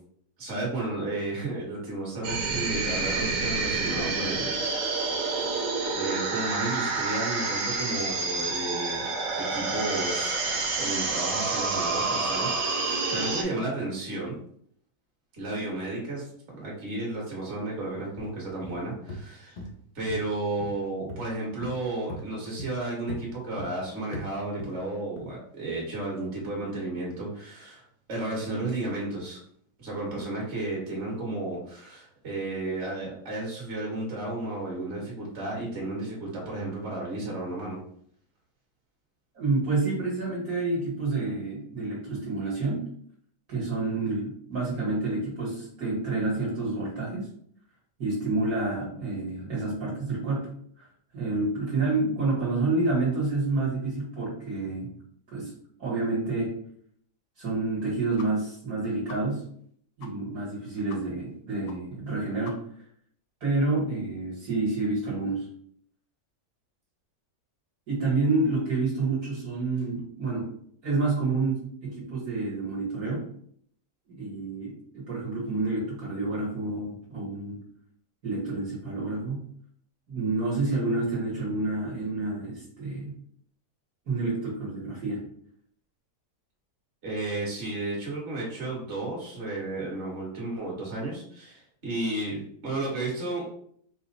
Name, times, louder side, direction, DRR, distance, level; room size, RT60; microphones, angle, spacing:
voice 1, 0.4-4.5 5.3-9.0 9.4-10.4 10.8-14.4 15.4-19.6 19.9-27.8 28.1-29.4 29.8-37.8 87.0-93.4, right 2 dB, 40° right, -4 dB, 1.6 m, -33 dB
sound 1, 2.2-13.4, right 3 dB, 85° right, 1.5 m, -28 dB
sound 2, 18.2-18.3 18.6-18.8 19.1-19.2 19.6-19.7 20.1-20.3 20.6-20.8 21.1-21.2 21.6-21.7 22.1-22.2 22.6-22.7 23.1-23.2 23.6-23.7 24.1-24.3 24.6-24.8 25.2-25.3, left 1 dB, 45° left, 0.5 m, -38 dB
voice 2, 39.4-42.8 43.5-47.3 48.0-50.5 51.1-54.9 55.3-55.5 55.8-56.5 57.4-59.4 60.0-62.5 63.4-65.5 67.9-70.5 70.8-73.3 74.2-77.6 78.2-79.4 80.1-83.2 84.1-85.2, right 3 dB, 60° right, -6 dB, 1.7 m, -28 dB
sound 3, 58.2-58.3 58.6-58.7 59.1-59.2 59.6-59.7 60.0-60.1 60.4-60.5 60.9-61.0 61.3-61.4 61.7-61.8 62.1-62.2 62.4-62.8, left 5 dB, 65° left, 0.9 m, -45 dB
4.7 x 2.1 x 4.0 m, 0.64 s
omnidirectional pair, 1.9 m